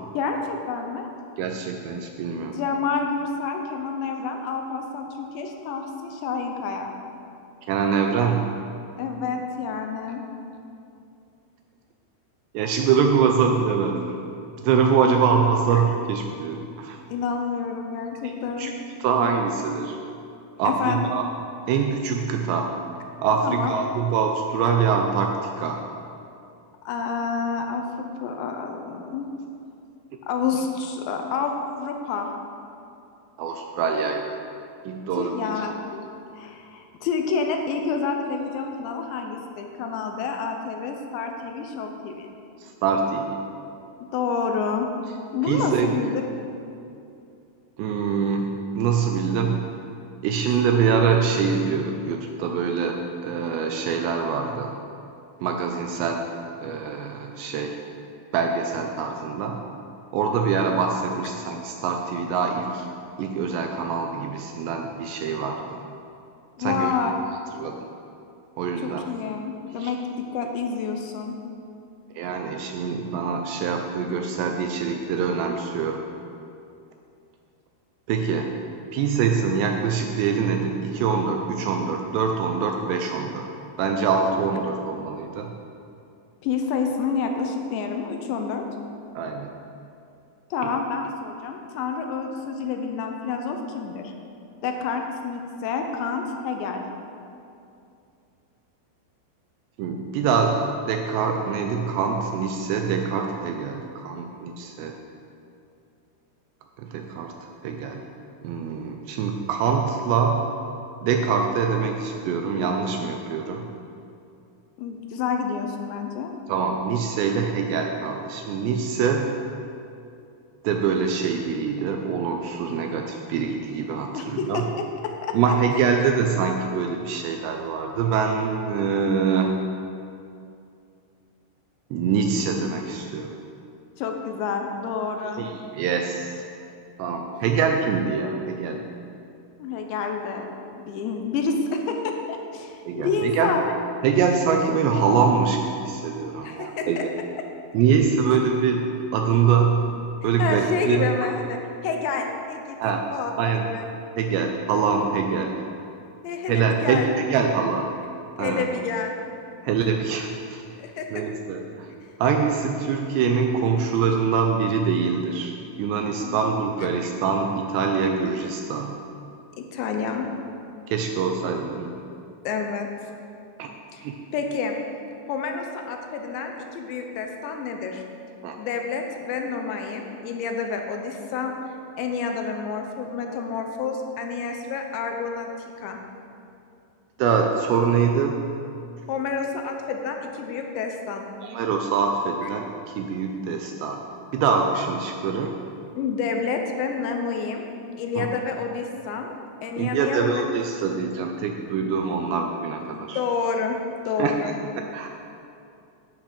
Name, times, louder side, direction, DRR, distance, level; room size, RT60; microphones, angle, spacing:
voice 1, 0.1-1.1 2.3-6.9 9.0-10.2 17.1-18.7 20.6-21.1 23.4-23.7 26.9-29.3 30.3-32.3 35.2-36.0 36.3-42.3 44.1-44.9 45.3-46.1 66.6-67.1 68.8-71.3 86.4-88.6 90.5-94.1 94.6-96.8 114.8-116.3 124.1-125.4 134.0-135.5 139.6-140.5 140.9-143.6 146.4-147.0 147.4-147.5 150.4-152.8 153.1-153.8 156.2-157.1 158.4-159.2 160.8-161.2 166.2-166.5 169.6-170.3 172.4-172.9 173.9-174.0 174.3-174.8 175.3-178.0 178.6-181.5 182.0-185.5 185.8-186.0 189.1-191.3 196.0-197.6 198.0-199.3 199.6-200.4 202.9-203.8 204.1-204.6, left 5 dB, 80° left, 4 dB, 2.8 m, -28 dB
voice 2, 1.4-2.6 7.7-8.5 12.5-14.2 14.6-17.0 18.2-18.7 19.0-20.0 20.6-21.2 21.7-22.7 23.2-25.8 33.4-34.2 34.9-35.4 42.6-43.4 45.4-46.0 47.8-48.5 48.8-49.6 50.2-54.7 55.4-56.2 56.6-57.8 58.3-59.6 60.1-62.9 63.2-65.7 66.6-66.9 67.5-67.8 68.6-69.0 69.8-69.9 72.2-76.1 78.1-78.5 78.9-83.5 83.8-85.5 89.2-89.5 99.8-100.6 100.9-105.0 106.8-107.3 107.6-108.0 108.4-110.5 111.0-113.7 116.5-119.3 120.6-124.7 125.3-129.7 131.9-133.4 135.4-136.3 137.0-138.9 142.9-143.6 144.0-145.6 145.9-147.1 147.7-149.9 150.2-151.1 152.8-153.1 153.4-153.7 154.2-155.6 156.5-157.9 158.4-158.7 159.6-160.6 161.1-161.9 162.2-169.0 170.9-172.0 173.6-173.7 174.0-174.2 178.4-178.6 187.2-188.4 191.4-192.7 193.0-194.0 194.3-195.5 198.2-198.3 199.8-203.2 204.2-204.4 204.8-205.1, right 6 dB, 85° right, 3 dB, 2.5 m, -24 dB
11.0 x 8.7 x 5.2 m, 2.6 s
omnidirectional pair, 5.6 m